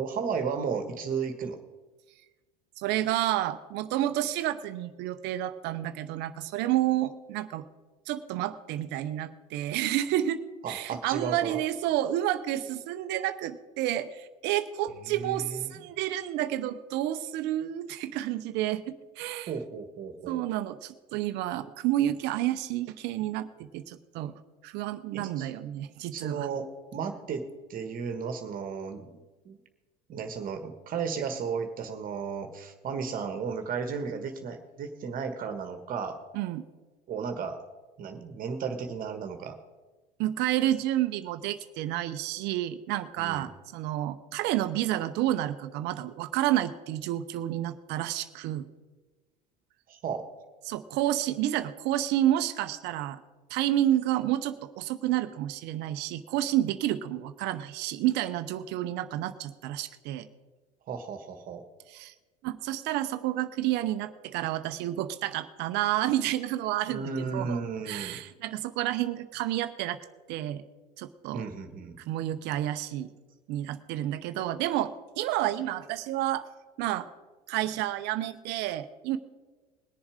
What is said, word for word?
ハワイはもういつ行くの？それが、もともとしがつに行く予定だったんだけど、なんかそれも、なんか、ちょっと待ってみたいになって、あ、あっあちんまりね、側から。そう、うまく進んでなくって、え、こっちもうへえ。進んでるんだけど、どうするって感じで。ほうほうほうほそうなの。ちょっと今、雲行き怪しい系になってて、ちょっと不安う。え、なんだよね、実そは。の、待ってっていうのは、その、何、その、彼氏がそういった、その、マミさんを迎える準備ができない、できてないからなのか、うん。こう、なんか、何、メンタル的なあれなのか。迎える準備もできてないし、なんか、うん。その、彼のビザがどうなるかがまだわからないっていう状況になったらしく、はそう、更新、ビザが更新もしかしたらタイミングがもうちょっと遅くなるかもしれないし、更新できるかもわからないし、みたいな状況になんかなっちゃったらしくて、あ、はははは。まあ、そしたらそこがクリアになってから私動きたかったなーみたいなのはあうるんだけど、ーん。なんかそこら辺が噛み合ってなくて、ちょっうん、うん、うとん。雲行き怪しいになってるんだけど、でも今は今私は、まあ会社辞めて、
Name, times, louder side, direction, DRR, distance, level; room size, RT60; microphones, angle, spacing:
voice 1, 0.0-1.6 10.6-11.6 15.0-15.7 19.5-20.4 25.1-25.5 26.1-26.7 26.9-29.6 30.1-36.2 37.1-37.6 38.0-39.6 43.2-43.4 49.9-50.2 60.9-61.6 66.9-68.2 71.3-72.0, right 6 dB, 45° right, 6 dB, 1.4 m, -34 dB
voice 2, 2.8-7.6 8.1-19.5 20.3-24.3 24.6-26.5 36.3-36.6 40.2-48.7 50.7-53.2 53.5-60.3 61.9-62.1 62.4-67.6 67.9-70.0 70.3-70.6 71.0-71.4 72.1-73.1 73.5-76.5 76.8-77.1 77.5-79.2, right 13 dB, 60° right, 11 dB, 0.7 m, -30 dB
21.0 x 7.2 x 5.0 m, 1.3 s
hypercardioid pair, 80°, 19 cm